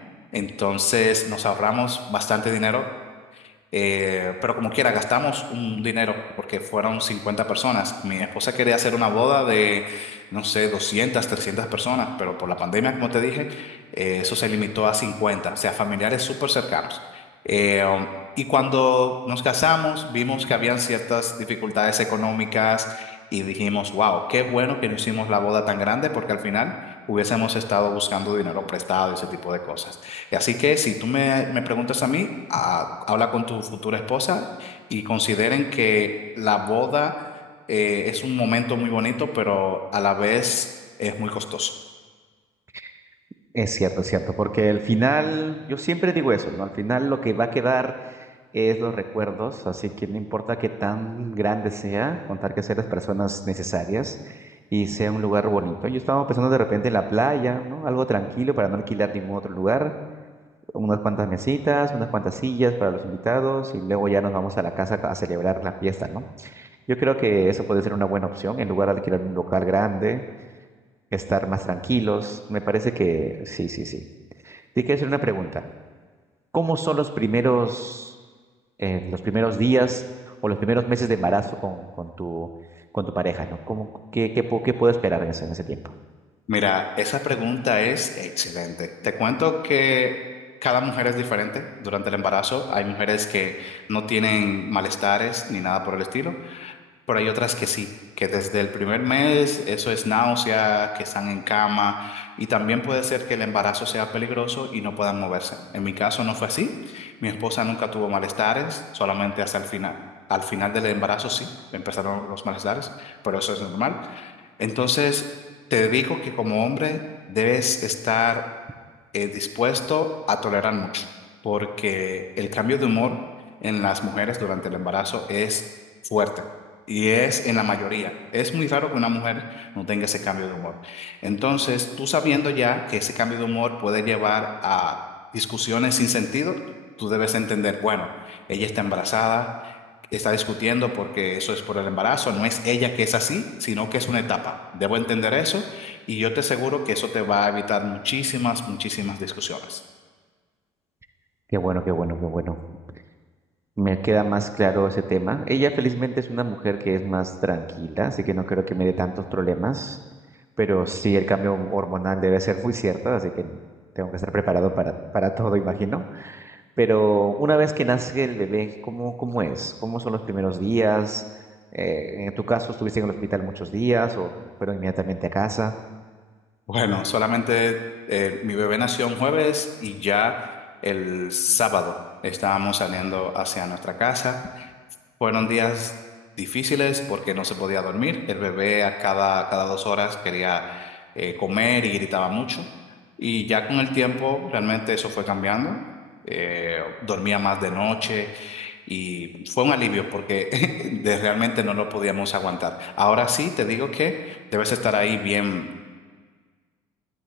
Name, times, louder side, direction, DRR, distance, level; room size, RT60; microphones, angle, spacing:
voice 1, 0.3-2.8 3.7-18.1 18.4-37.3 37.7-40.7 41.0-41.7 86.5-90.1 90.6-96.8 97.1-97.9 98.2-109.9 110.3-114.3 114.6-115.2 115.7-117.0 117.3-118.4 119.1-121.1 121.4-123.2 123.6-125.6 126.1-126.4 126.9-134.9 135.3-136.6 137.0-139.8 140.1-149.8 176.7-177.7 178.1-180.3 180.8-181.9 182.2-184.7 185.2-185.9 186.4-192.7 193.2-195.8 196.3-205.8, left 7 dB, 50° left, 10 dB, 0.9 m, -24 dB
voice 2, 43.5-48.3 48.5-59.9 60.7-70.2 71.1-74.1 74.4-75.6 76.5-78.1 78.8-80.0 80.4-82.5 82.9-83.9 84.1-85.8 151.5-152.6 153.8-160.0 160.6-163.6 164.0-171.2 171.7-174.3 174.6-175.7, right 3 dB, 20° right, 9 dB, 0.8 m, -24 dB
15.0 x 11.0 x 3.2 m, 1.5 s
hypercardioid pair, 60°, 14 cm